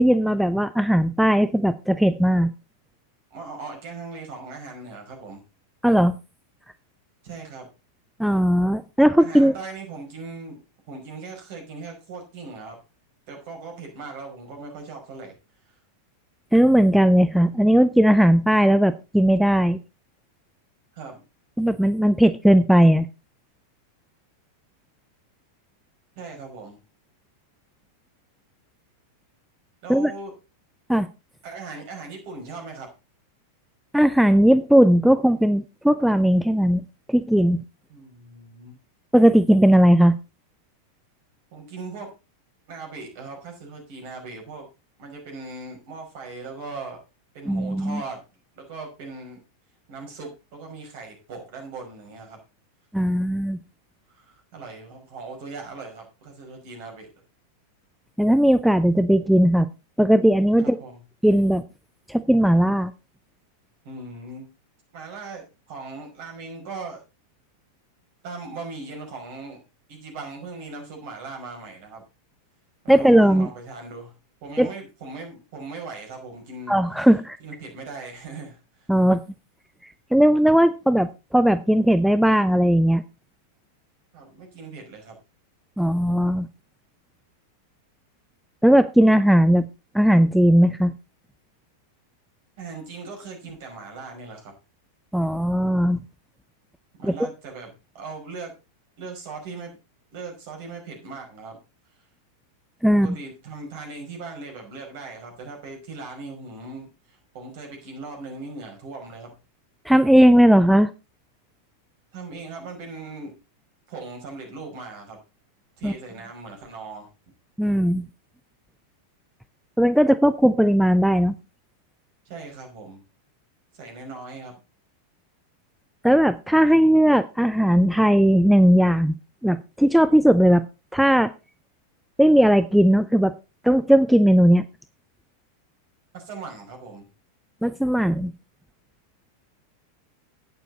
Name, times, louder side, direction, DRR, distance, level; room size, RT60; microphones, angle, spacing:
voice 1, 0.0-2.5 5.8-6.2 8.2-9.5 16.5-19.8 21.6-23.1 29.9-30.1 30.9-31.1 33.9-37.6 39.1-40.2 47.5-48.0 52.9-53.6 58.2-59.7 60.0-60.8 61.2-61.6 62.1-62.9 72.9-73.5 74.6-74.7 76.7-77.4 78.9-79.2 80.1-83.0 85.8-86.5 88.6-89.7 89.9-90.9 95.1-96.0 97.0-97.1 102.8-103.1 109.9-110.9 115.8-115.9 117.6-118.1 119.8-121.3 126.0-129.1 129.4-130.6 130.9-131.3 132.2-133.3 133.6-134.7 137.6-138.3, equal, ahead, 12 dB, 0.5 m, -17 dB
voice 2, 3.3-5.4 7.2-7.7 9.2-10.6 10.9-12.8 13.3-15.3 15.7-15.8 20.9-21.2 26.2-26.8 29.8-30.3 31.4-32.9 37.9-38.8 41.5-42.1 42.7-44.7 45.0-47.0 47.3-48.2 48.6-49.4 49.9-52.4 54.1-57.1 60.6-61.0 63.8-64.5 64.9-67.0 68.2-69.6 69.9-72.0 72.8-74.1 74.4-77.1 77.4-78.9 84.1-85.2 92.6-94.5 97.0-98.5 99.0-99.7 100.1-101.6 102.9-109.3 112.1-113.3 113.9-115.2 115.8-117.1 122.3-123.0 123.7-124.5 136.1-137.1, right 3 dB, 45° right, 3 dB, 5.2 m, -39 dB
11.0 x 9.1 x 4.0 m, 0.29 s
figure-of-eight pair, 90°, 0 cm